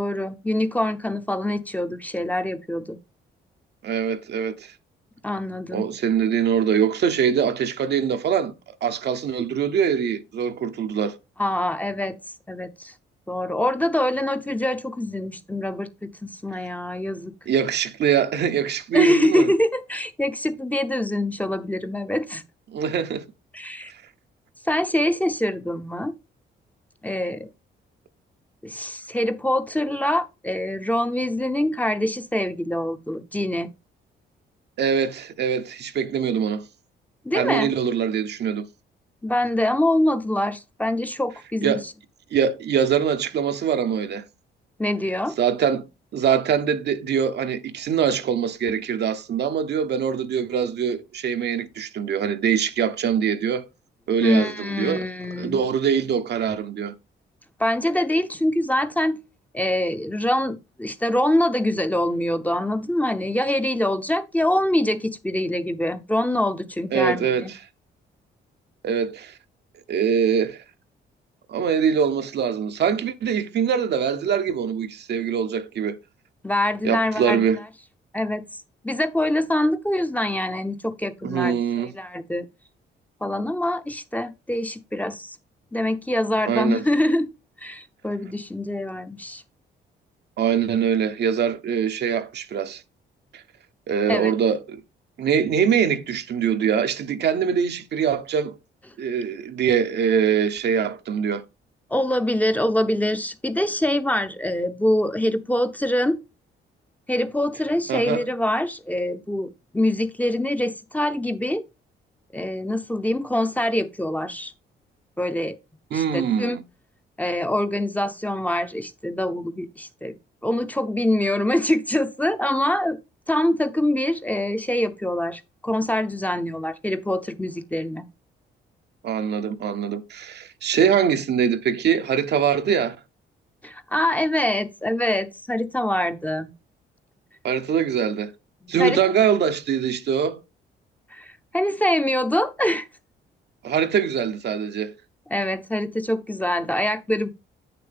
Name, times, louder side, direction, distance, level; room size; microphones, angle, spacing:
voice 1, 0.0-3.0 5.2-5.9 11.4-12.2 12.5-12.9 13.3-15.9 16.2-17.3 18.9-22.4 23.5-23.9 24.7-26.1 27.0-27.5 28.6-33.7 37.2-37.7 39.2-41.8 44.8-45.4 54.2-55.6 57.6-59.2 59.5-67.5 76.4-77.5 78.1-78.4 78.8-82.5 83.2-85.4 85.7-87.3 87.6-89.4 94.1-94.3 101.9-106.2 107.1-109.5 109.7-111.6 112.3-114.5 115.2-115.6 115.9-116.6 117.2-120.1 120.4-123.0 123.3-128.0 133.6-136.5 138.6-139.0 141.1-142.9 145.3-147.3, left 1 dB, 10° left, 0.7 m, -24 dB
voice 2, 3.8-4.7 5.7-8.5 8.8-11.2 17.5-19.5 22.7-23.2 23.9-24.0 34.8-36.7 37.3-38.7 41.6-41.9 42.3-44.2 45.4-45.8 46.1-53.6 54.1-55.0 55.4-56.9 66.9-67.5 68.8-69.3 69.9-70.6 71.5-76.0 76.8-77.6 81.2-81.9 86.5-86.8 90.4-92.8 93.3-93.4 93.9-94.8 95.2-98.6 99.0-101.4 107.9-108.2 115.9-116.6 129.0-133.0 137.4-138.3 138.7-140.4 143.6-144.9, right 7 dB, 60° right, 0.8 m, -23 dB
8.5 x 6.8 x 3.5 m
cardioid pair, 90°, 19 cm